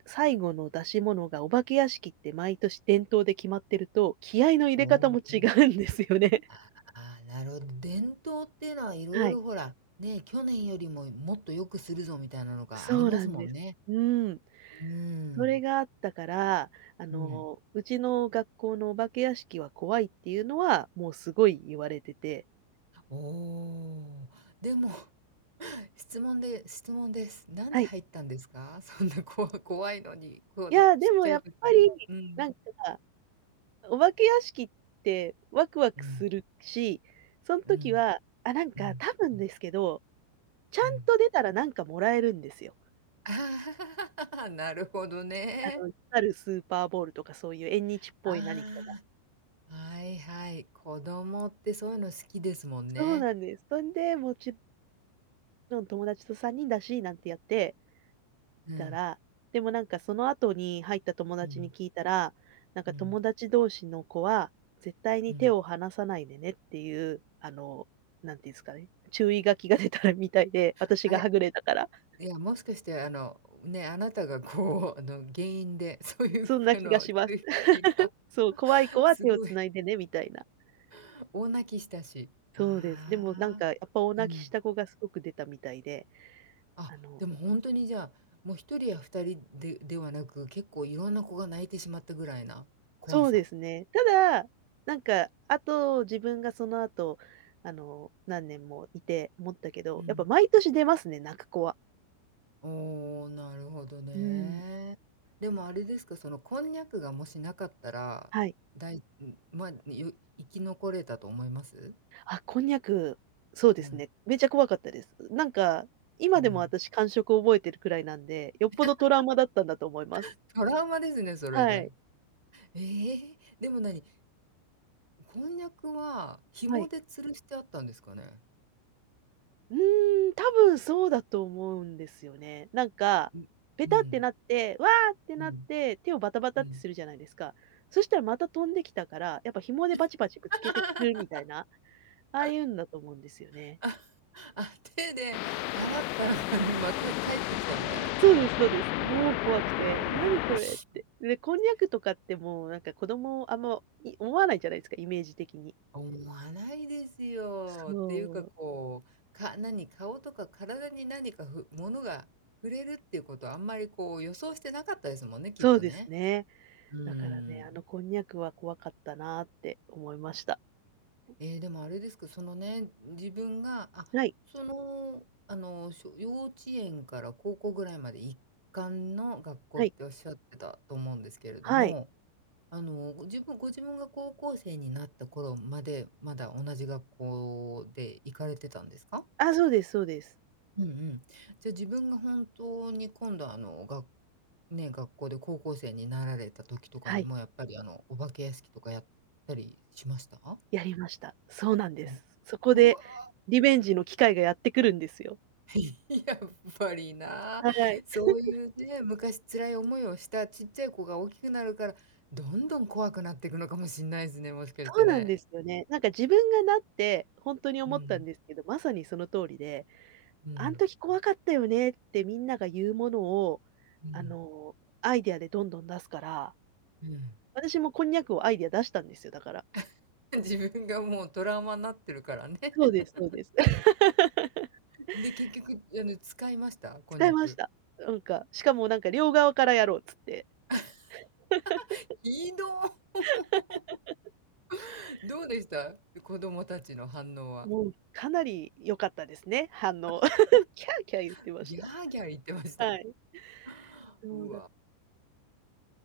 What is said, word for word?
最後の出し物がお化け屋敷って毎年伝統で決まってると、気合いの入れ方も違おお。うんですよね。ああ、なるほど。伝統っていうのは色はい。々ほら、ね、去年よりももっと良くするぞみたいなのがありまそうなんです。すもんね。うん。うーそれん。があったから、あうん。の、うちの学校のお化け屋敷は怖いっていうのは、もうすごい言われてて。おお。でも、質問で質問です。なんではい。入ったんですか？そんなこわ怖いのに、こう、ちっいや、でもやっちゃい時に。ぱり、うん。なんか、お化け屋敷ってワクワうん。クするし、そんうん。時は、あ、なんかうん。多分ですけど、ちゃうん。んと出たらなんかもらえるんですよ。なるほどね。あの、光るスーパーボールとかそういう縁日っぽい何かが。ああ、はいはい。子供ってそういうの好きですもんそうね。なんです。そんで、もちろん友達とさんにんだし、なんてやってうん。たら、でもなんかその後に入った友うん。達に聞いたら、なんかうん。友達同士の子は、絶対に手うん。を離さないでねっていう、あの、なんて言うんすかね、注意書きが出たみたいで、私あ、いやがはぐれたから。いや、もしかしてあの、ね、あなたがこう、あの、原因で、そういうそんな気があの、します。注意書きがそう、怖い子は手をすごい。繋いでねみたいな。大泣きしたし。そうです。でもなんああ。かやっぱ大泣きしうん。た子がすごく出たみたいで、あ、あのでもほんとにじゃあ、もうひとりやふたりでではなく、結構いろんな子が泣いてしまったぐらいな怖そうでさ。すね。ただ、なんか、あと、自分がその後、あの、何年もいて思ったけど、やっぱうん。毎年出ますね、泣く子は。おお、なるほどうん。ね。でもあれですか、そのこんにゃくがもしなかったら、はい。だいん、ま、よ生き残れたと思います？あ、こんにゃく、そうでうん。すね。めちゃ怖かったです。なんか、今でもうん。私感触覚えてるくらいなんで、よっぽどトラウマだったんだと思います。トラウマですね、それはい。ね。ええ、でも何こんにゃくははい。紐で吊るしてあったんですかね？うーん、多分そうだと思うんですよね。なんか、うん、ペタってなうん。って、わあってなっうん。て、手をバタバタうん。ってするじゃないですか。そしたらまた飛んできたから、やっぱ紐でバチバチくっつけてくるみたいな、ああいうんだと思うんですよね。あ、あ、手で払ったのにまた帰ってきたみたいな。そうですそうです。もう怖くて、何これって。で、こんにゃくとかってもうなんか子供あんま、い思わないじゃないですか、イメージ的に。思わないですよ。っていうかそう。こう、か何、顔とか体に何かふものが触れるっていうことはあんまりこう予想してなかったですもんね、きっそうですとね。ね。うだからね、あーん。のこんにゃくは怖かったなって思いました。ええ、でもあれですか、そのね、自分が、あ、はい。その、あの、しょ幼稚園から高校ぐらいまで一貫の学校はい。っておっしゃってたと思うんですけれどはい。も、あの、ご自分ご自分が高校生になった頃まで、まだ同じ学校で行かれてたんですか？あ、そうですそうです。うんうん。じゃ、自分が本当に今度あの、がね、学校で高校生になられた時とかはい。にもやっぱりあの、お化け屋敷とかやったりしました？やりました。そうなんでお、す。そこでうわ。リベンジの機会がやってくるんですよ。やっぱりな。はい。そういうね、昔辛い思いをしたちっちゃい子が大きくなるから、どんどん怖くなってくのかもしんないすね、もしかしそうなんてね。ですよね。なんか自分がなって、ほんとに思ったんうん。ですけど、まさにその通りで、「あんうん。時怖かったよね」ってみんなが言うものを、あうん。の、アイデアでどんどん出すからうん。私もこんにゃくをアイデア出したんですよ、だから。自分がもうトラウマなってるからね。そうですそうです。で、結局あの、使いました？こんにゃく。使いました。うんか、しかもなんか両側からやろうっつって。ひど。どうでした？子供たちの反応は。もうかなり良かったですね、反応。キャーキャー言ってました。ギャーギャー言ってました？はい。そうだうわ。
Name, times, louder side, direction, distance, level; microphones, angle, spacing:
voice 1, 0.1-6.4 9.1-9.4 12.7-13.5 13.9-14.8 15.4-22.4 27.7-27.9 30.7-32.0 32.4-32.5 32.8-33.0 33.8-34.7 35.1-37.0 37.5-38.2 38.5-40.0 40.7-42.7 45.8-48.6 53.0-54.6 55.7-57.7 58.8-59.1 59.5-62.3 63.0-64.5 64.8-67.8 68.2-68.9 69.1-71.9 76.5-78.1 78.4-80.4 82.6-84.9 85.2-86.3 87.0-87.2 93.1-94.5 94.9-97.2 97.7-101.7 104.1-104.6 108.3-108.5 112.1-113.2 113.6-115.9 116.2-120.2 121.5-121.9 126.7-126.9 129.7-133.3 133.8-137.5 137.9-140.1 141.0-141.6 142.3-143.8 148.2-150.8 151.2-155.7 157.9-158.5 165.6-166.4 167.1-168.8 169.1-170.6 174.1-174.3 179.8-179.9 181.6-181.9 189.4-190.2 197.1-197.3 200.7-202.1 202.5-203.0 203.5-205.4 207.6-208.0 214.9-219.8 220.6-223.6 224.1-224.7 225.0-226.5 227.6-229.6 232.8-234.7 235.1-235.3 237.2-237.7 238.0-240.0 240.3-240.4 241.5-241.8 243.2-243.6 247.6-251.7 252.8-253.7 254.2-254.7, right 16 dB, 85° right, 3.6 m, -27 dB
voice 2, 4.8-5.4 6.9-9.7 10.0-13.7 14.7-15.5 17.1-17.5 23.1-25.1 25.6-30.8 31.2-31.4 31.6-31.8 32.1-32.5 36.0-36.2 37.7-38.0 38.7-39.0 40.8-41.0 43.2-45.8 48.2-49.0 49.7-53.3 58.7-59.0 61.4-61.7 62.9-63.2 65.3-65.5 71.1-71.2 72.2-77.4 77.7-78.1 78.7-79.5 80.9-82.3 82.6-83.6 84.2-84.5 86.8-86.9 87.2-88.1 88.4-92.7 93.0-93.3 100.0-100.2 102.6-105.0 105.4-108.3 108.7-112.0 113.8-114.0 116.4-116.7 118.8-118.9 120.1-121.9 122.5-124.0 125.3-128.4 133.3-133.5 133.8-134.1 135.4-135.7 136.6-136.8 139.9-140.0 140.5-141.4 142.4-142.5 143.5-144.1 144.3-148.2 150.5-150.8 155.9-159.0 159.3-162.3 162.6-166.1 166.9-167.8 171.4-174.1 174.5-178.4 178.7-182.1 182.7-189.3 190.8-194.1 194.7-199.0 199.5-200.6 202.1-202.2 202.7-203.2 205.7-212.0 212.3-215.3 217.9-218.3 220.4-220.8 224.0-224.4 227.0-227.3 229.7-229.9 230.3-232.8 235.1-237.5 240.7-241.1 241.8-243.8 244.7-247.7 250.1-250.2 251.3-252.9 253.7-254.7, right 2 dB, 10° right, 3.9 m, -36 dB
sound 1, 145.3-150.6, left 20 dB, 80° left, 3.0 m, -32 dB
omnidirectional pair, 5.5 m